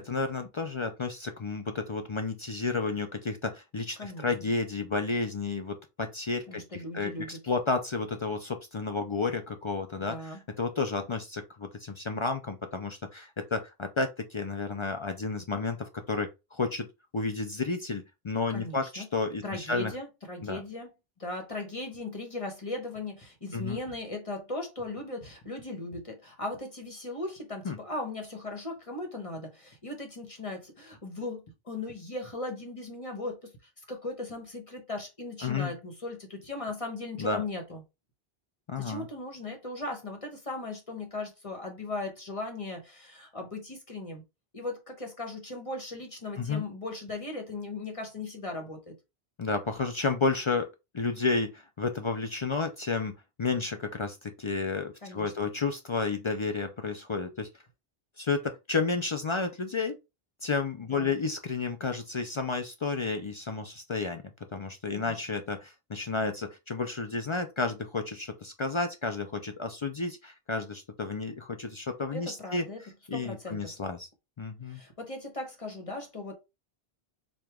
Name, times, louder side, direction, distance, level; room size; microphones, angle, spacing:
voice 1, 0.0-16.9 17.1-19.9 20.4-20.6 23.5-23.8 27.6-27.8 35.4-35.7 37.2-37.4 38.7-39.1 46.4-46.6 49.4-50.7 50.9-57.5 58.2-60.0 60.4-64.2 64.5-72.7 73.1-74.1 74.4-74.8, left 4 dB, 50° left, 0.3 m, -31 dB
voice 2, 4.0-4.5 6.5-7.4 10.1-10.4 18.5-19.1 19.4-20.9 21.2-37.8 38.8-44.2 44.5-49.0 55.0-55.5 60.9-61.2 64.9-65.2 72.1-72.8 73.1-73.7 74.7-76.3, left 2 dB, 35° left, 1.0 m, -38 dB
4.8 x 2.4 x 3.5 m
omnidirectional pair, 1.1 m